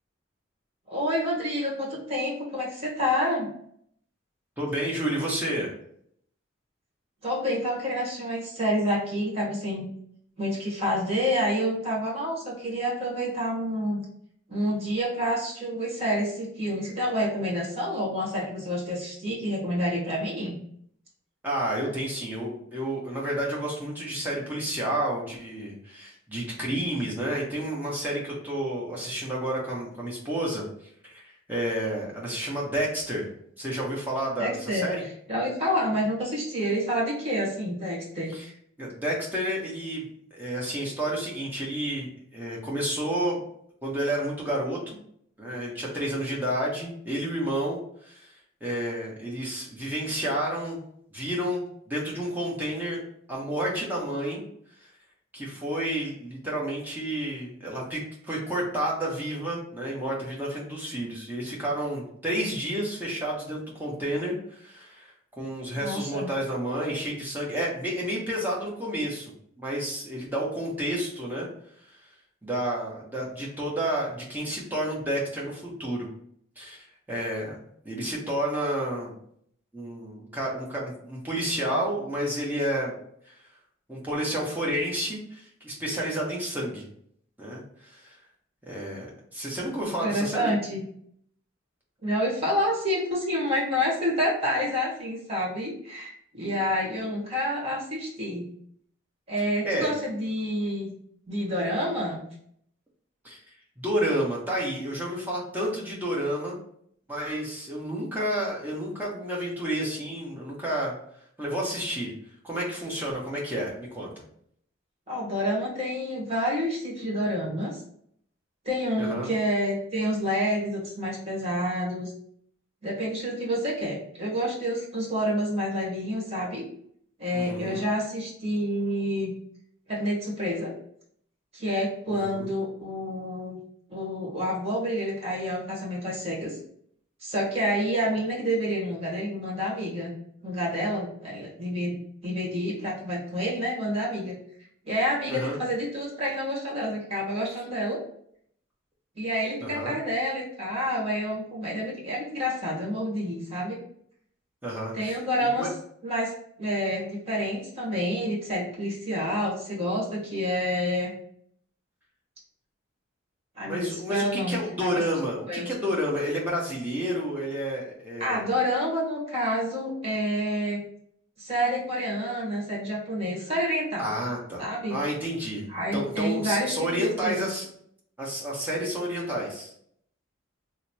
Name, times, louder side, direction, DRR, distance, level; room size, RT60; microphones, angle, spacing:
voice 1, 0.9-3.5 7.2-9.9 10.4-14.0 14.5-20.6 34.4-34.8 35.3-38.3 65.8-66.3 90.0-90.8 92.0-98.5 99.3-100.9 101.3-102.2 115.1-117.8 118.6-122.1 122.8-126.6 127.2-129.3 129.9-130.7 131.5-133.6 133.9-136.6 137.2-140.1 140.4-142.0 142.2-144.3 144.8-148.0 149.2-153.8 154.9-155.7 156.0-156.3 156.6-161.1 163.5-165.0 165.5-165.7 168.2-170.8 171.4-174.1 174.6-175.0 175.7-177.5, equal, 30° right, -5 dB, 1.2 m, -28 dB
voice 2, 4.6-5.7 21.4-30.6 31.0-33.3 33.6-35.0 38.3-38.5 38.8-40.1 40.3-43.4 43.8-45.0 45.4-48.3 48.6-50.8 51.1-53.0 53.3-54.4 55.3-65.1 65.4-69.3 69.6-71.5 72.4-76.1 76.6-77.6 77.8-79.1 79.7-82.9 83.3-83.4 83.9-86.8 87.4-88.0 88.6-90.5 99.6-99.9 103.2-103.4 103.8-106.6 107.1-110.9 111.4-112.1 112.4-114.1 119.0-119.3 127.3-127.8 132.2-132.5 145.3-145.6 149.6-149.9 154.6-155.2 155.6-155.7 163.7-168.4 174.0-175.6 175.9-177.7 178.2-179.7, right 1 dB, 10° right, -5 dB, 0.9 m, -30 dB
3.0 x 2.0 x 4.1 m, 0.67 s
head